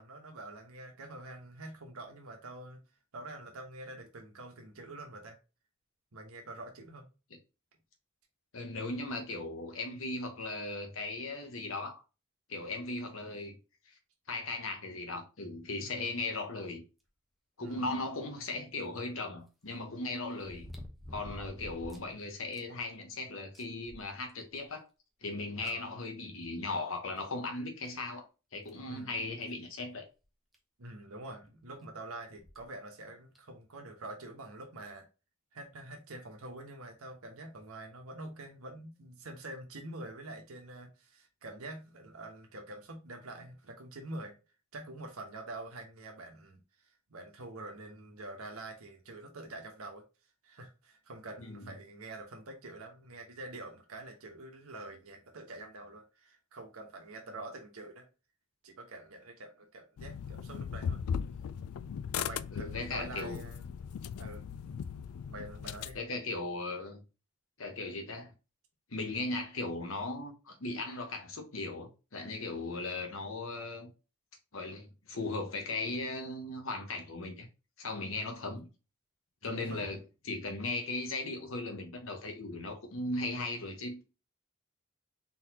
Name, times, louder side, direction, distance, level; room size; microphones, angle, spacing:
voice 1, 0.0-2.8 3.1-5.4 6.1-7.0 17.6-18.0 25.6-26.0 28.9-29.2 30.8-35.1 35.5-44.3 44.7-50.0 50.4-58.1 58.6-61.0 62.1-63.7 64.2-64.4 65.3-66.0 78.1-78.3 79.4-79.8, right 2 dB, 80° right, 1.1 m, -46 dB
voice 2, 8.5-12.0 12.5-13.5 13.9-14.0 14.3-16.8 17.6-20.7 21.1-24.9 25.2-28.2 28.5-30.1 51.5-51.6 62.5-63.4 65.9-67.0 67.6-68.3 68.9-73.9 74.5-77.5 77.8-78.7 79.4-80.0 80.2-84.0, left 2 dB, 65° left, 1.1 m, -37 dB
sound 1, 18.5-18.6 20.4-22.1 22.5-22.6 23.1-23.2 23.5-24.7 25.6-25.7 27.2-27.3 27.9-28.0 28.7-28.9 30.2-30.3 30.5-30.6 32.3-32.6 33.3-33.4, left 1 dB, ahead, 0.8 m, -48 dB
sound 2, 60.0-66.0, left 7 dB, 85° left, 0.3 m, -38 dB
4.1 x 4.0 x 2.8 m
head